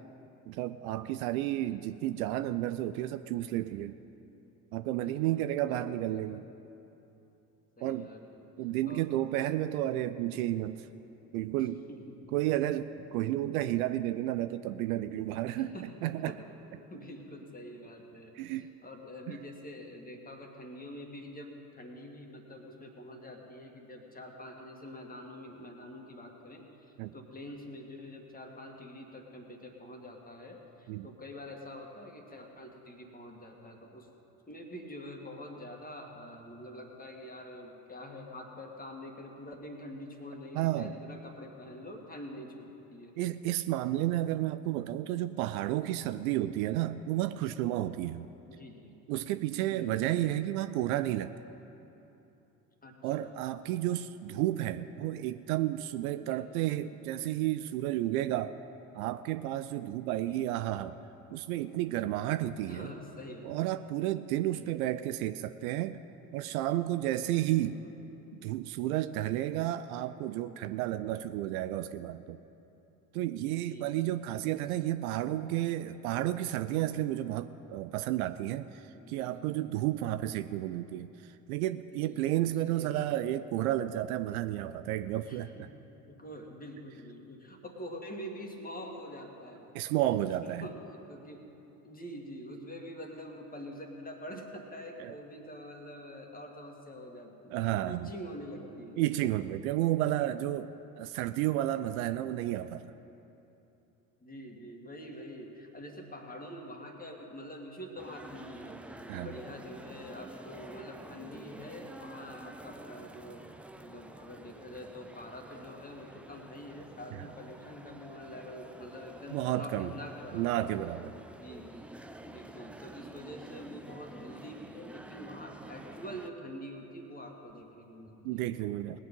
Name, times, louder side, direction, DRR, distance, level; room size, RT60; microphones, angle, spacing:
voice 1, 0.5-4.0 4.7-6.4 7.8-8.1 8.6-10.9 11.3-11.8 12.3-15.7 16.0-16.3 18.4-18.7 19.3-19.4 27.0-27.1 30.9-31.1 40.5-41.0 43.2-48.3 49.1-51.3 53.0-58.6 58.9-61.0 61.3-62.9 63.4-66.0 66.3-67.8 68.4-72.4 73.1-85.5 89.7-90.7 95.0-95.1 97.5-98.1 99.0-100.7 101.0-102.9 109.1-109.3 117.2-117.3 119.3-119.9 120.3-121.2 128.2-129.0, right 14 dB, 65° right, 12 dB, 0.5 m, -32 dB
voice 2, 1.6-2.1 4.9-6.1 7.8-8.5 8.9-9.1 11.9-12.2 15.6-16.0 16.3-16.4 16.9-34.1 34.5-43.1 48.5-48.9 49.6-50.2 52.8-53.4 56.2-56.7 60.2-60.6 62.6-63.5 64.5-64.8 67.4-67.9 73.6-74.1 78.9-79.6 81.9-83.3 85.2-85.8 86.1-89.7 90.4-91.4 91.8-99.0 101.1-101.2 104.2-113.4 113.8-120.6 121.3-121.8 122.2-128.5, equal, 20° left, 1 dB, 2.1 m, -46 dB
sound 1, 108.0-126.3, right 1 dB, 5° right, 0.3 m, -49 dB
19.5 x 8.2 x 5.4 m, 3.0 s
figure-of-eight pair, 60°, 48 cm